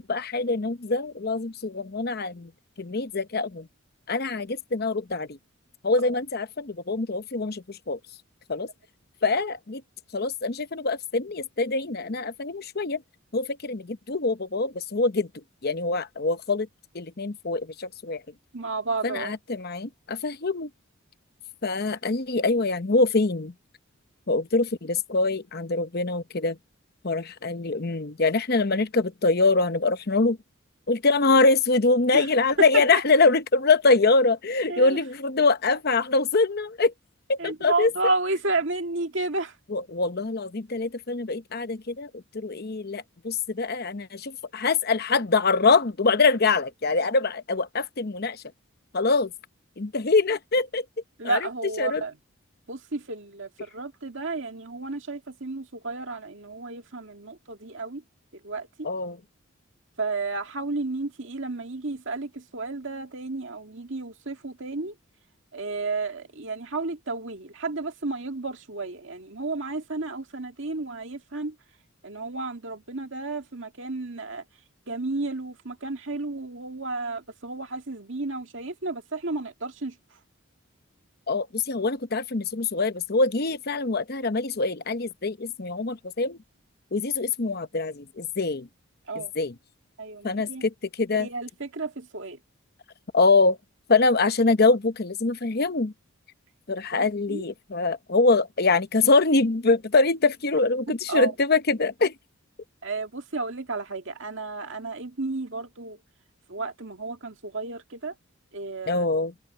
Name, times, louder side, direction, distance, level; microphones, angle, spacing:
voice 1, 0.0-2.5 2.8-3.7 4.1-5.4 5.8-8.0 8.5-8.7 9.2-9.8 10.1-13.0 13.3-15.3 15.6-16.7 16.9-18.2 19.0-20.7 21.6-23.5 24.3-26.6 27.0-30.4 30.9-36.9 37.3-37.9 39.7-48.4 48.9-49.3 49.8-50.8 51.2-51.4 51.8-52.0 58.8-59.2 81.3-86.4 86.9-88.7 89.1-89.5 90.2-91.3 93.1-93.6 93.9-95.9 96.7-102.1 108.9-109.3, left 3 dB, 50° left, 0.9 m, -24 dB
voice 2, 18.5-19.3 32.1-32.2 34.7-35.0 37.4-39.5 51.2-52.1 52.7-58.0 58.4-58.9 60.0-64.9 65.5-71.6 72.0-74.4 74.9-80.0 89.1-89.3 90.0-90.6 91.2-92.4 96.9-97.4 101.1-101.3 102.8-106.0 106.5-108.1 108.5-109.1, right 3 dB, 60° right, 2.1 m, -32 dB
head